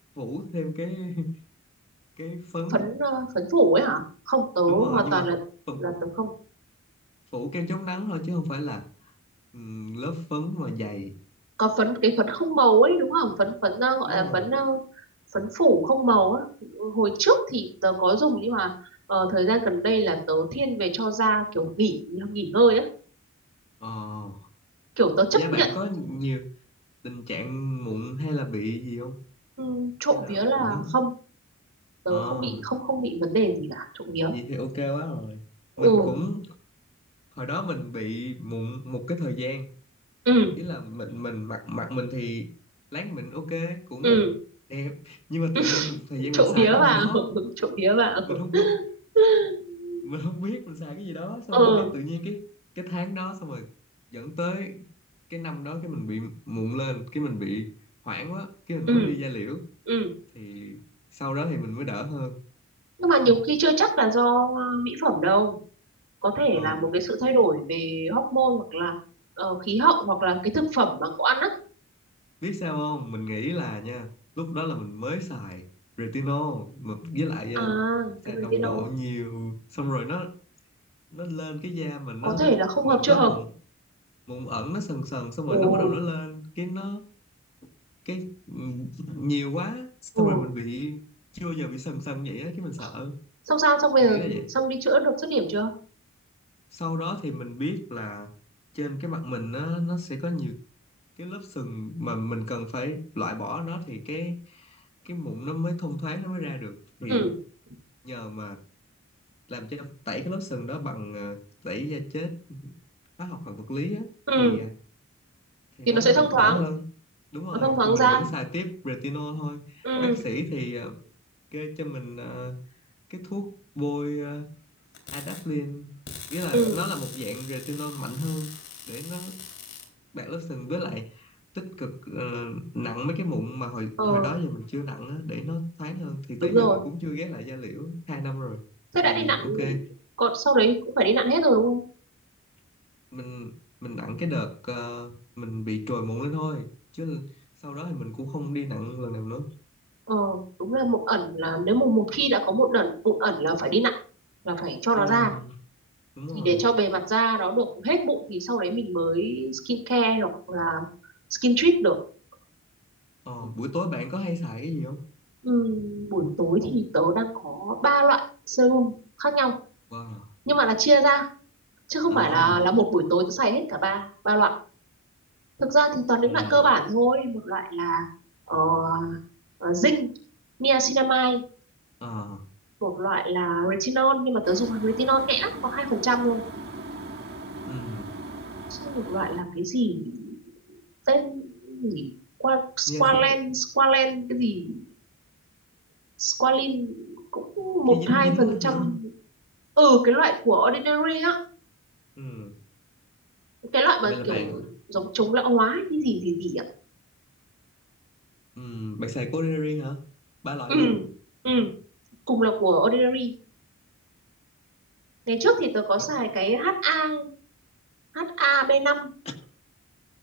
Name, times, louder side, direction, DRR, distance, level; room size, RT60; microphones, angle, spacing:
voice 1, 0.2-1.3 2.2-2.9 4.7-5.3 5.7-5.8 7.3-8.8 9.5-11.1 14.1-14.5 23.8-24.4 25.3-26.5 27.0-29.1 30.1-30.9 32.1-32.6 34.3-35.4 35.8-36.5 37.4-39.7 40.5-42.5 42.9-44.2 44.7-47.3 48.3-48.7 50.0-52.4 52.8-53.7 54.1-54.8 55.3-57.7 58.0-59.6 60.3-60.8 61.1-62.4 63.2-63.3 66.5-66.9 72.4-74.1 74.4-75.6 76.0-77.7 78.3-80.3 81.1-82.4 82.8-83.5 84.3-87.0 88.1-89.9 90.2-91.0 91.3-93.1 94.0-94.5 96.7-98.3 98.7-100.5 101.2-106.7 107.0-107.2 108.0-108.6 109.5-111.4 111.6-112.7 113.2-114.1 114.4-114.7 115.8-116.8 117.3-121.0 121.5-122.5 123.1-124.5 125.1-125.9 126.3-128.5 128.9-129.4 130.1-138.6 139.0-139.8 143.1-143.5 143.8-146.7 146.9-147.3 147.6-149.4 154.9-155.5 156.2-156.6 163.3-165.0 169.9-170.3 172.1-172.6 176.3-176.5 182.0-182.4 187.7-188.0 192.9-193.2 197.9-198.9 202.2-202.5 204.0-204.7 208.6-210.0 210.4-210.9 216.0-216.1, left 1 dB, 30° left, 5 dB, 1.8 m, -32 dB
voice 2, 2.7-5.4 5.8-5.9 6.2-6.3 11.6-14.8 15.3-18.7 19.1-22.9 25.0-25.7 29.6-31.1 32.0-34.3 35.8-36.1 40.2-40.5 44.0-44.3 45.5-45.9 46.3-48.8 49.1-50.1 51.5-51.9 58.9-59.1 59.9-60.1 63.0-65.6 66.2-68.9 69.4-71.5 77.6-78.8 82.2-83.3 85.5-86.0 90.2-90.4 92.8-92.9 93.5-95.7 107.1-107.3 114.3-114.6 115.9-116.6 117.5-118.3 119.8-120.2 126.5-126.8 134.0-134.3 136.4-136.8 138.9-139.8 140.2-141.8 150.1-153.9 154.4-155.3 156.3-160.9 161.4-162.0 165.4-168.2 168.5-169.5 170.5-171.3 171.9-174.5 175.6-178.0 178.5-179.2 179.6-180.1 180.6-181.4 182.8-186.4 188.7-190.3 190.7-190.8 191.1-192.1 192.4-194.8 196.2-199.1 199.8-201.4 203.7-204.6 204.9-206.6 210.7-211.0 211.4-211.7 212.3-213.3 215.3-217.3 218.1-219.1, right 3 dB, 85° right, 5 dB, 3.0 m, -22 dB
sound 1, 124.9-125.4 126.1-129.9, left 7 dB, 60° left, 4.0 m, -41 dB
sound 2, 184.4-189.4, right 2 dB, 50° right, 2.0 m, -38 dB
15.5 x 15.0 x 2.6 m, 0.39 s
head